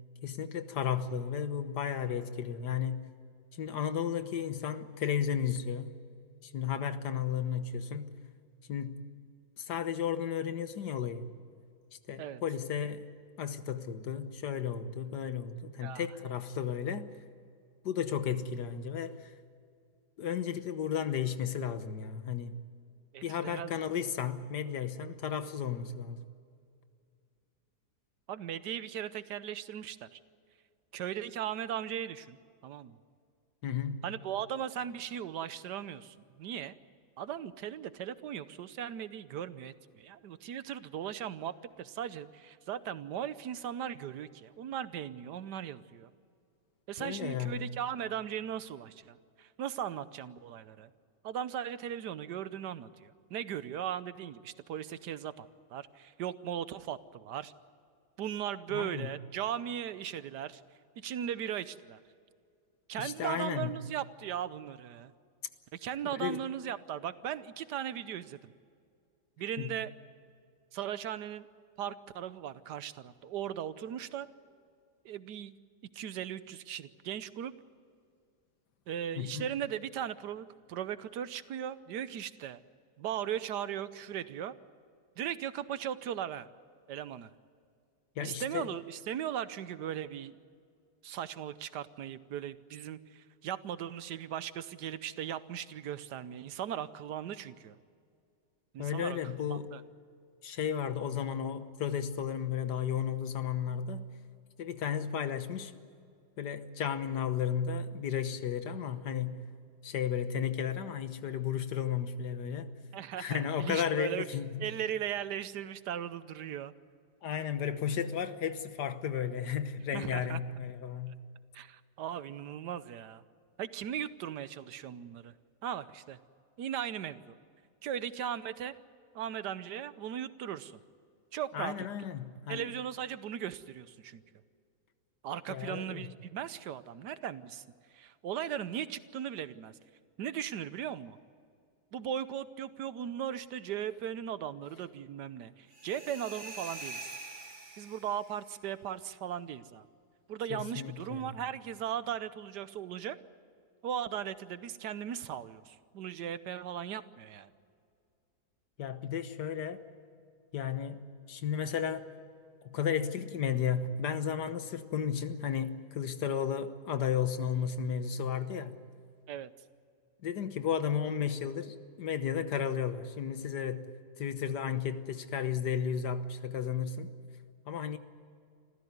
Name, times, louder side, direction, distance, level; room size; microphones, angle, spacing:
voice 1, 0.2-3.1 3.5-6.0 6.4-8.1 8.7-9.0 9.6-11.3 12.1-13.1 13.4-17.1 17.8-19.3 20.2-22.6 23.2-26.2 33.6-34.0 47.0-47.7 58.7-59.1 63.0-63.7 66.0-66.4 69.6-69.7 79.2-79.5 88.2-88.7 98.8-99.7 100.4-104.1 104.6-105.7 106.4-109.4 109.8-112.7 113.2-114.7 117.2-121.2 131.5-132.7 135.5-136.1 150.5-151.3 158.8-159.8 160.5-162.1 162.6-168.8 170.2-173.9 174.2-177.1 177.7-178.0, left 8 dB, 90° left, 1.7 m, -33 dB
voice 2, 23.1-23.7 28.3-30.2 30.9-32.4 32.6-33.0 34.0-36.8 37.2-46.1 46.9-50.9 51.2-57.5 58.2-60.6 61.0-62.0 62.9-65.1 65.7-68.5 69.4-69.9 70.7-71.5 71.8-74.3 75.0-75.6 75.9-77.5 78.9-82.6 83.0-84.5 85.2-86.5 86.9-87.3 88.2-90.4 91.0-97.8 98.7-99.2 99.5-99.8 112.9-114.3 114.6-116.7 119.9-120.4 121.5-123.2 123.6-125.3 125.6-126.2 126.6-127.4 127.8-128.7 129.1-130.8 131.3-131.9 132.5-134.2 135.2-137.6 137.9-139.8 140.2-141.2 141.9-147.2 147.8-149.8 150.3-153.2 153.8-157.5 169.3-169.5, right 10 dB, 85° right, 1.4 m, -38 dB
Flyby high tension, 145.7-148.4, right 3 dB, 50° right, 5.3 m, -45 dB
26.5 x 15.0 x 9.5 m
omnidirectional pair, 1.7 m